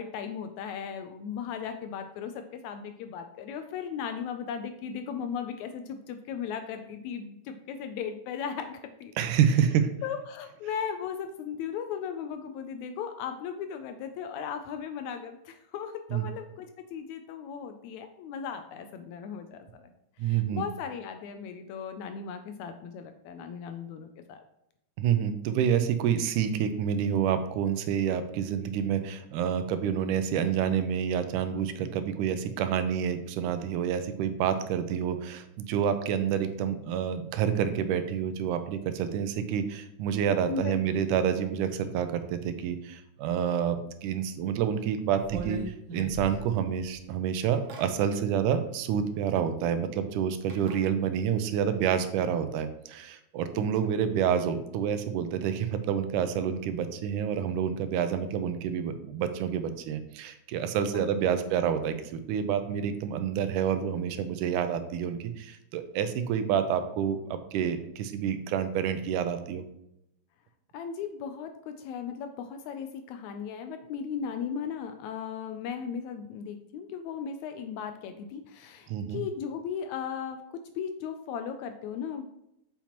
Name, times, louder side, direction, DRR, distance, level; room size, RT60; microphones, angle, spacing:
voice 1, 0.0-9.1 10.0-19.9 20.2-24.4 40.5-40.8 60.9-61.1 61.4-61.5 70.7-82.2, left 7 dB, 80° left, 8 dB, 1.8 m, -37 dB
voice 2, 9.2-9.9 16.1-16.3 20.2-20.7 25.0-69.6 78.9-79.2, right 8 dB, 85° right, 9 dB, 2.1 m, -28 dB
sound 1, 45.2-46.9 47.4-47.9 49.2-49.3 50.5-50.8, right 2 dB, 60° right, 1.6 m, -39 dB
7.0 x 5.8 x 2.9 m, 0.81 s
omnidirectional pair, 3.6 m